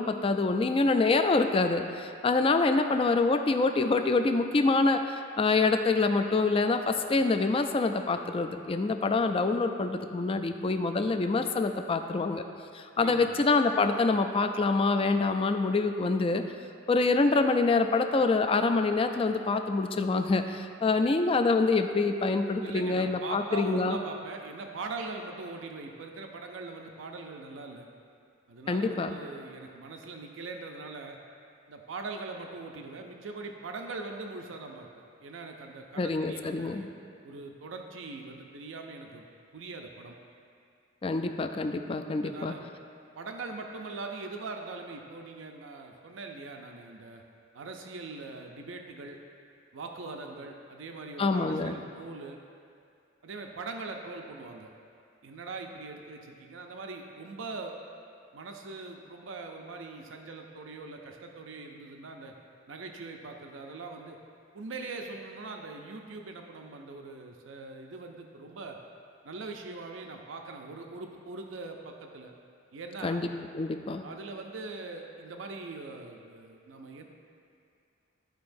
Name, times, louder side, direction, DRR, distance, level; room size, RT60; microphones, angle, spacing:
voice 1, 0.0-12.4 12.7-16.4 16.9-24.0 28.7-29.1 36.0-36.9 41.0-42.5 51.2-51.8 73.0-73.3 73.5-74.0, left 3 dB, 30° left, 7 dB, 0.3 m, -26 dB
voice 2, 13.0-13.4 22.6-27.9 28.5-31.2 31.7-36.9 37.2-39.2 39.5-40.2 42.1-42.6 43.1-47.2 47.5-49.2 49.7-52.4 53.2-54.7 55.2-57.7 58.3-62.4 62.7-64.2 64.5-68.8 69.2-72.3 72.7-73.2 74.0-77.0, right 3 dB, 80° right, 3 dB, 0.5 m, -41 dB
12.5 x 4.6 x 2.6 m, 2.4 s
head